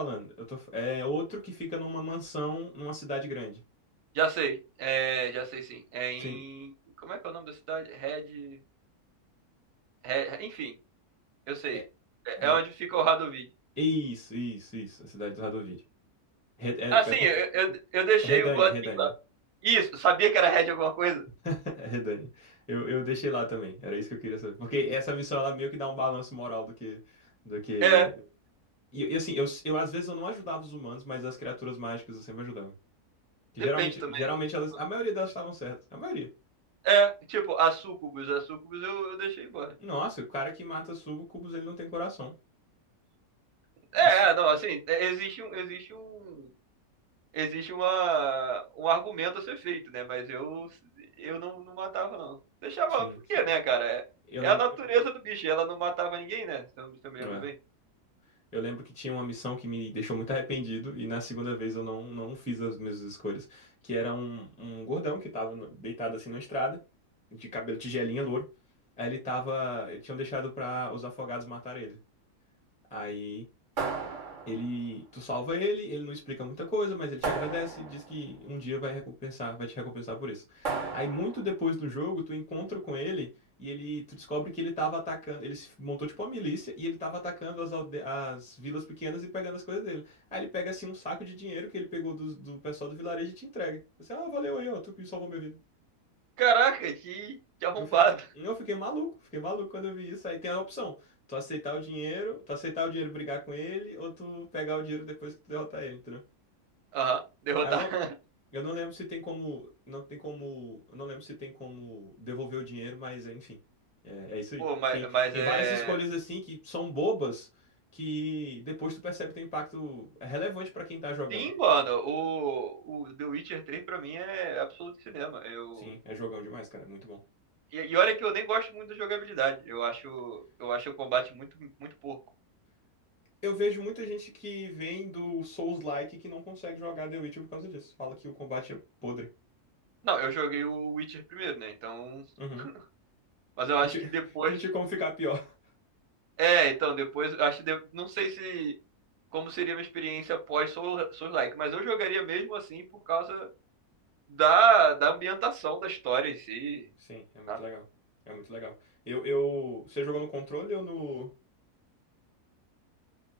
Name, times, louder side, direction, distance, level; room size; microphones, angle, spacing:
voice 1, 0.0-3.6 6.2-6.4 11.7-11.8 12.4-12.6 13.8-15.8 16.6-17.1 18.2-19.1 21.4-28.1 28.9-32.7 33.5-36.3 39.8-42.3 43.9-44.2 53.0-53.2 54.3-54.6 57.2-57.4 58.5-66.8 67.3-68.4 69.0-72.0 72.9-73.4 74.5-83.3 83.6-95.6 97.7-98.0 98.4-100.9 101.3-106.2 107.6-107.9 108.5-113.6 114.0-114.6 114.9-115.1 115.3-117.5 117.9-121.5 125.7-127.2 133.4-139.3 142.4-142.7 143.9-144.1 144.5-145.5 157.0-157.8 158.3-158.7 159.1-161.3, left 1 dB, 5° left, 0.6 m, -34 dB
voice 2, 4.1-6.7 7.0-8.6 10.0-10.7 11.5-11.8 12.3-13.5 16.9-19.1 19.6-21.2 27.8-28.1 33.6-34.3 36.8-39.7 43.9-46.5 47.3-50.7 51.0-52.4 52.6-54.0 54.4-57.5 96.4-98.3 106.9-108.1 114.6-115.9 121.3-125.9 127.7-132.2 140.0-142.2 142.6-142.7 143.6-143.9 144.4-144.6 146.4-148.7 149.3-153.5 154.4-156.8 157.5-157.6, right 7 dB, 85° right, 1.2 m, -28 dB
sound 1, 73.8-74.8 77.2-78.2 80.6-81.5, right 4 dB, 60° right, 1.1 m, -35 dB
2.9 x 2.2 x 2.5 m
omnidirectional pair, 1.6 m